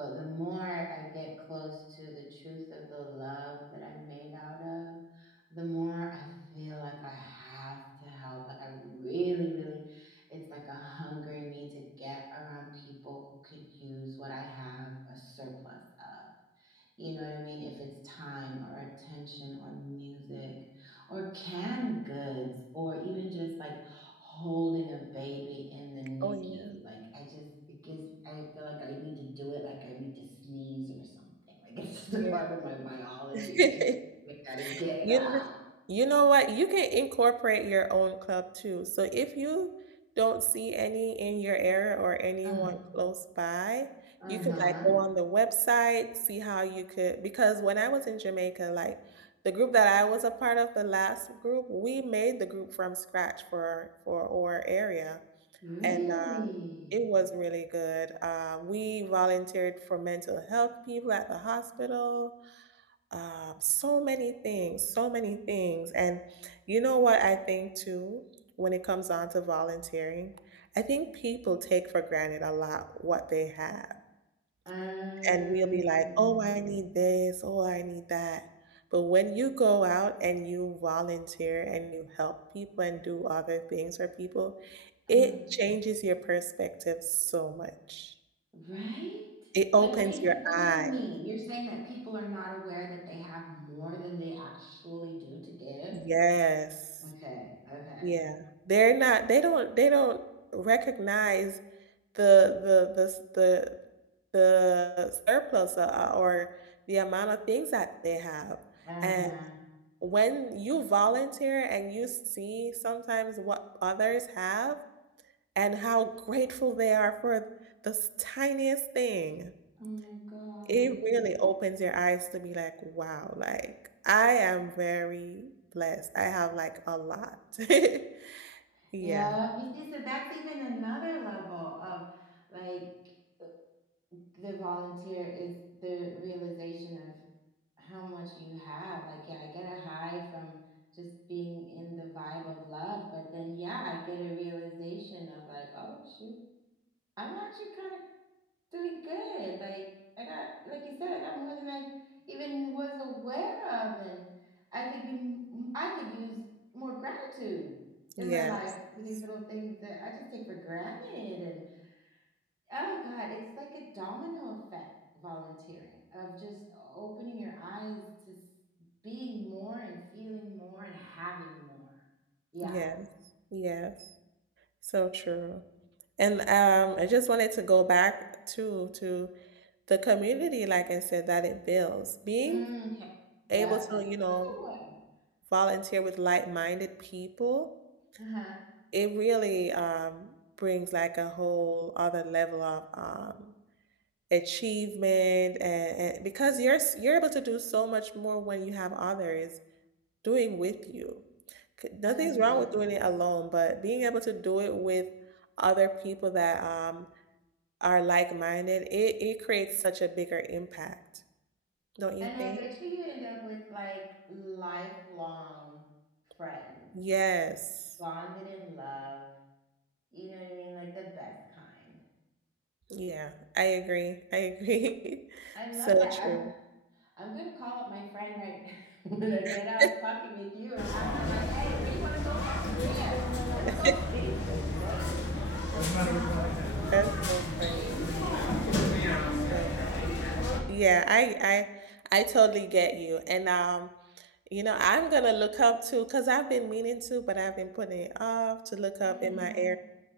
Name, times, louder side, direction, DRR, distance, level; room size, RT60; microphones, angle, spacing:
voice 1, 0.0-16.3 16.6-27.5 27.8-33.8 34.4-35.5 42.4-42.7 44.2-45.0 55.6-57.0 74.7-76.5 85.1-85.4 88.5-89.5 89.8-96.0 97.0-98.2 108.8-109.5 119.8-121.1 128.7-132.9 133.4-133.5 134.3-135.5 135.8-137.2 137.8-140.6 140.9-146.4 147.2-148.0 148.7-149.9 150.2-151.9 152.3-154.3 154.7-156.5 156.7-157.8 158.2-162.0 162.7-164.9 165.1-168.4 169.0-171.9 172.5-172.9 182.4-183.0 183.5-183.8 184.3-185.0 188.2-188.6 202.0-202.6 212.2-214.0 214.3-215.9 216.4-216.9 218.0-219.3 220.1-222.0 225.5-226.4 227.2-237.4 237.7-240.2 249.0-249.7, right 1 dB, 20° right, -4 dB, 2.2 m, -40 dB
voice 2, 26.2-26.8 32.1-32.4 33.3-34.0 34.6-35.4 35.9-39.7 40.2-43.9 44.3-48.9 49.4-55.2 55.8-56.5 56.9-62.3 63.1-68.2 68.6-70.3 70.7-73.9 75.2-78.4 78.9-88.1 89.5-91.0 95.9-96.7 98.0-100.2 100.5-101.6 102.2-103.7 104.3-106.5 106.9-108.6 109.0-109.4 110.0-114.8 115.6-117.4 117.8-119.5 120.7-123.7 124.0-127.3 127.6-128.6 128.9-129.3 158.2-158.6 172.6-173.1 173.5-174.1 174.9-175.6 176.2-178.1 178.5-179.3 179.9-182.7 183.5-184.5 185.5-187.7 188.9-190.3 190.6-193.5 194.3-199.5 200.2-201.1 201.9-205.0 205.6-207.1 207.8-210.9 212.0-212.7 216.9-217.6 222.9-225.6 225.9-226.5 229.8-229.9 233.8-233.9 236.9-238.1 239.5-239.7 240.7-243.9 244.5-249.8, right 5 dB, 65° right, 13 dB, 0.4 m, -28 dB
sound 1, 230.8-240.6, left 1 dB, 85° left, 1.2 m, -32 dB
6.0 x 5.8 x 6.7 m, 0.96 s
head